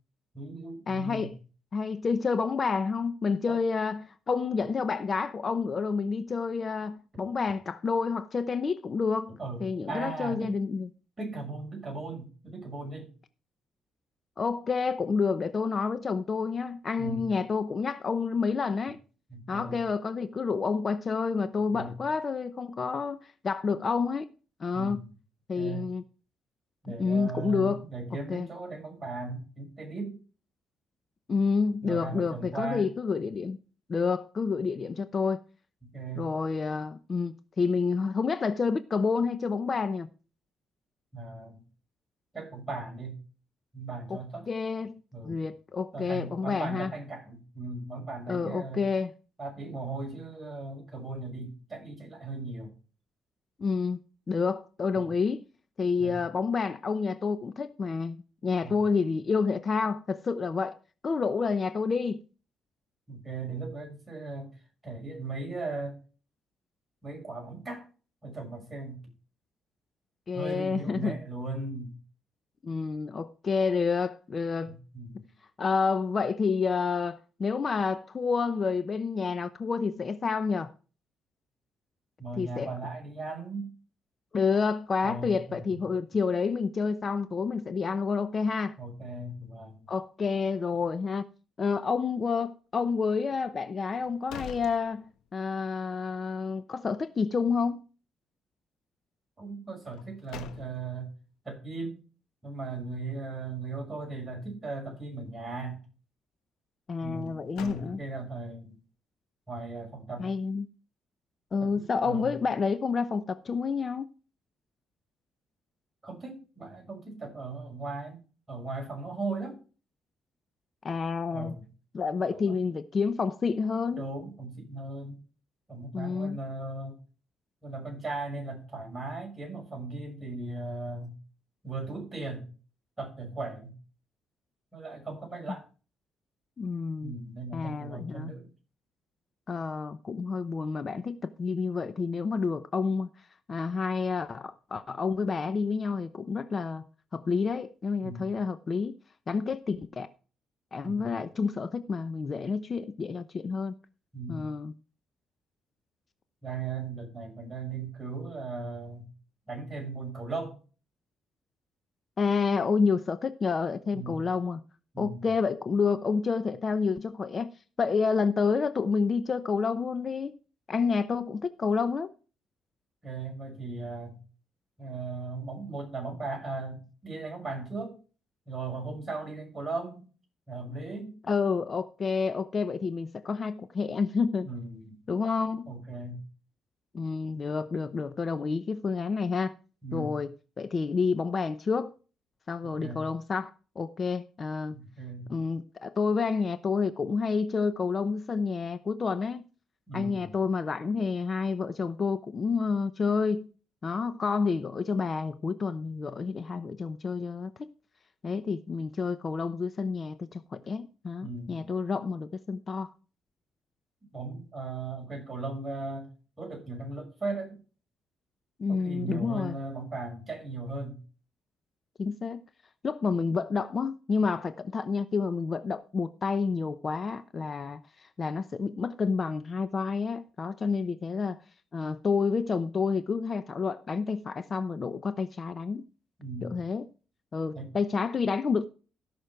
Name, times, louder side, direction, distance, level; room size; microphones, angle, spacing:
voice 1, 0.3-1.3 3.5-3.6 9.4-10.6 11.2-13.1 17.0-17.3 19.3-19.8 21.7-22.0 24.7-25.1 25.5-25.9 26.8-30.2 31.8-32.9 35.8-36.3 41.1-41.6 42.3-43.2 43.7-44.5 45.1-45.4 45.9-48.8 49.4-52.7 55.0-55.2 56.0-56.2 58.6-58.8 63.1-64.5 64.8-66.0 67.0-67.9 68.2-69.0 70.3-71.9 74.7-75.2 82.2-83.7 85.0-85.8 88.8-89.9 99.4-101.1 101.4-102.0 102.4-105.8 107.0-108.8 109.5-110.3 111.6-112.3 116.0-118.2 118.5-119.6 121.3-121.7 122.2-122.6 123.9-125.2 125.7-126.9 127.6-131.1 131.6-132.5 133.0-133.7 134.7-135.6 137.0-138.5 148.0-148.4 150.8-151.2 154.1-154.5 156.4-159.0 159.5-160.6 163.9-164.3 164.9-165.3 173.0-174.2 174.8-178.0 178.5-180.1 180.5-181.2 184.4-185.0 185.7-186.2 189.8-190.2 192.6-193.0 194.7-195.3 199.9-200.4 211.2-211.6 214.1-216.1 216.4-217.6 218.7-221.0 236.2-236.6 237.5-237.7, right 3 dB, 20° right, 6.2 m, -37 dB
voice 2, 0.9-1.4 1.7-10.9 14.4-19.0 19.5-24.3 24.6-25.0 25.5-26.0 26.9-27.8 28.3-28.5 31.3-33.6 33.9-35.4 36.2-40.1 44.1-44.2 44.5-46.9 48.3-49.1 53.6-54.0 54.3-55.4 55.8-60.8 61.0-62.3 70.3-71.2 72.6-74.8 75.6-80.7 82.4-82.7 84.3-88.8 89.9-91.3 91.6-97.9 106.9-108.0 110.2-110.7 111.5-114.1 120.8-121.6 121.9-124.0 125.9-126.4 136.6-137.1 137.5-138.3 139.5-143.1 143.5-146.9 147.1-148.9 149.3-150.1 150.7-153.7 154.3-154.7 162.2-164.6 165.0-167.5 167.8-170.4 170.7-172.1 181.3-184.5 185.1-185.7 186.9-189.5 189.9-191.9 192.5-194.8 195.3-199.5 199.9-203.5 203.8-207.7 208.2-212.9 218.6-219.6 222.0-222.4 222.8-231.4 231.7-235.8 236.4-236.9 237.3-238.6, left 5 dB, 40° left, 0.7 m, -29 dB
sound 1, 93.9-95.5 95.9-96.0 99.8-101.1 107.1-108.4, left 8 dB, 90° left, 1.3 m, -46 dB
15.0 x 6.3 x 4.6 m
cardioid pair, 90°, 0 cm